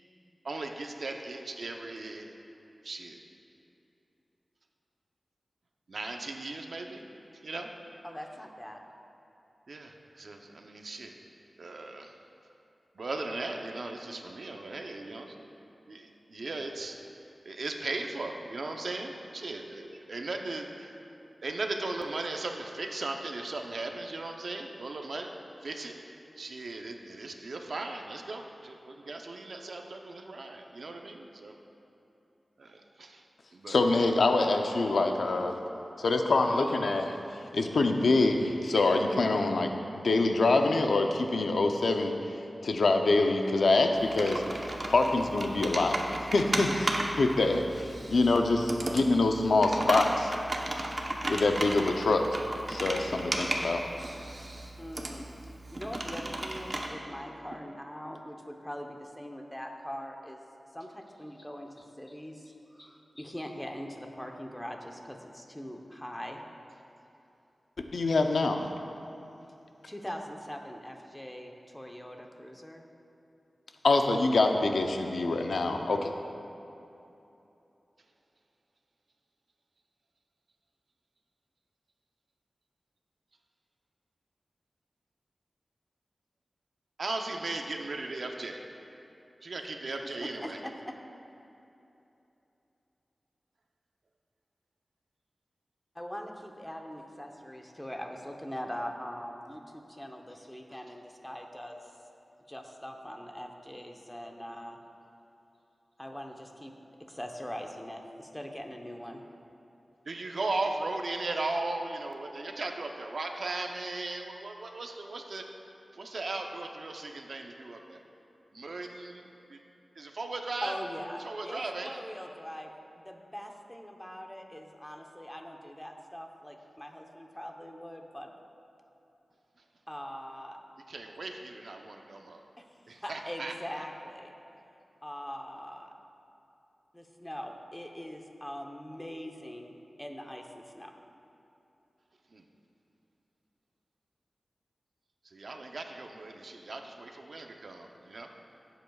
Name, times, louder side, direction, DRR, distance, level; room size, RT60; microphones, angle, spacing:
voice 1, 0.4-2.3 2.8-3.2 5.9-7.0 7.4-7.7 9.7-11.1 11.6-12.1 13.0-15.5 15.9-17.0 17.4-21.0 21.4-25.3 25.6-31.6 32.6-33.2 33.5-33.8 87.0-88.6 89.4-90.6 100.7-100.8 110.1-115.4 115.9-118.0 118.5-119.6 120.0-120.7 121.2-122.0 130.9-132.4 132.9-133.5 142.3-142.4 145.2-148.3, right 2 dB, 75° right, 3 dB, 0.7 m, -37 dB
voice 2, 8.0-8.8 54.8-60.4 60.7-66.4 69.5-69.6 69.8-72.8 90.2-91.0 95.9-101.9 102.5-104.8 106.0-106.7 107.1-109.2 120.6-122.7 123.0-128.3 129.9-130.6 132.6-134.3 135.0-135.9 136.9-140.9, equal, 10° left, 2 dB, 0.9 m, -42 dB
voice 3, 33.7-35.5 36.0-37.1 37.5-42.1 42.6-50.3 51.3-52.4 52.7-53.9 67.9-68.7 73.8-76.1, left 3 dB, 90° left, 4 dB, 0.6 m, -25 dB
Computer keyboard, 44.0-56.9, right 1 dB, 45° right, 0.9 m, -35 dB
15.5 x 7.9 x 2.4 m, 2.9 s
wide cardioid pair, 65°, 0 cm